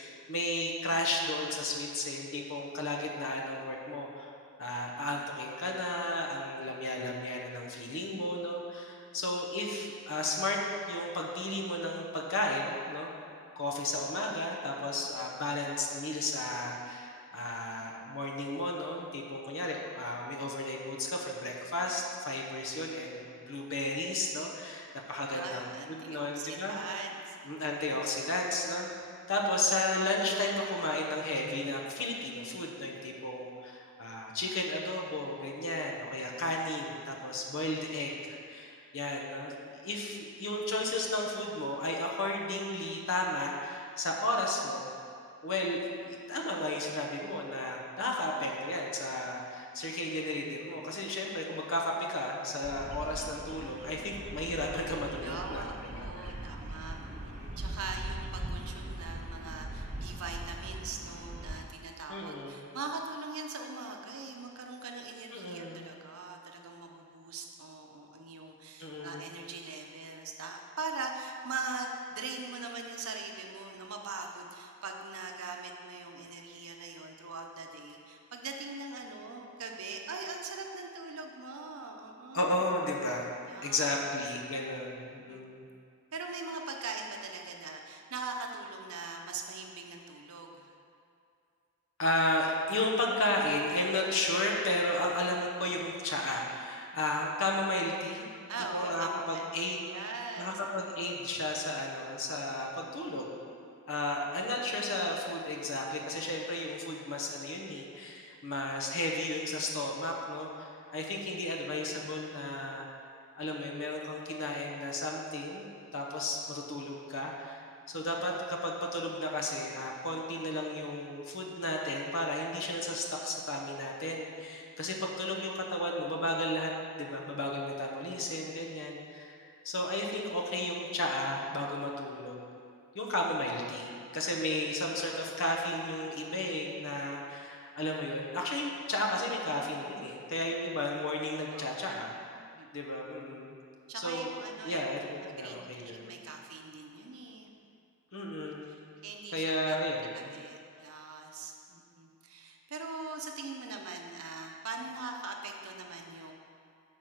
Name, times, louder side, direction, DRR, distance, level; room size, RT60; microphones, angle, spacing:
voice 1, 0.0-4.3 4.6-10.6 10.9-13.1 13.6-23.2 23.5-26.8 27.5-28.9 29.3-44.9 45.4-55.7 55.9-56.4 57.1-57.6 62.1-62.7 65.3-65.9 68.8-69.3 82.3-83.3 83.6-85.6 92.0-98.3 98.7-99.8 100.4-103.3 103.9-112.9 113.4-115.7 115.9-117.6 117.9-126.7 127.0-132.4 132.9-142.1 142.7-143.6 143.9-144.3 144.6-146.1 148.1-148.8 149.3-150.3, left 1 dB, 60° left, 1 dB, 0.9 m, -34 dB
voice 2, 25.2-28.1 55.2-82.6 83.5-84.0 85.3-85.4 86.1-90.8 98.5-100.5 135.0-135.3 141.5-142.0 142.5-142.7 143.9-147.5 148.6-149.8 150.1-156.3, right 4 dB, 70° right, 3 dB, 0.7 m, -42 dB
Bird vocalization bird call bird song, 52.6-61.6, right 1 dB, 30° right, 0.7 m, -41 dB
5.9 x 4.3 x 6.4 m, 2.4 s
head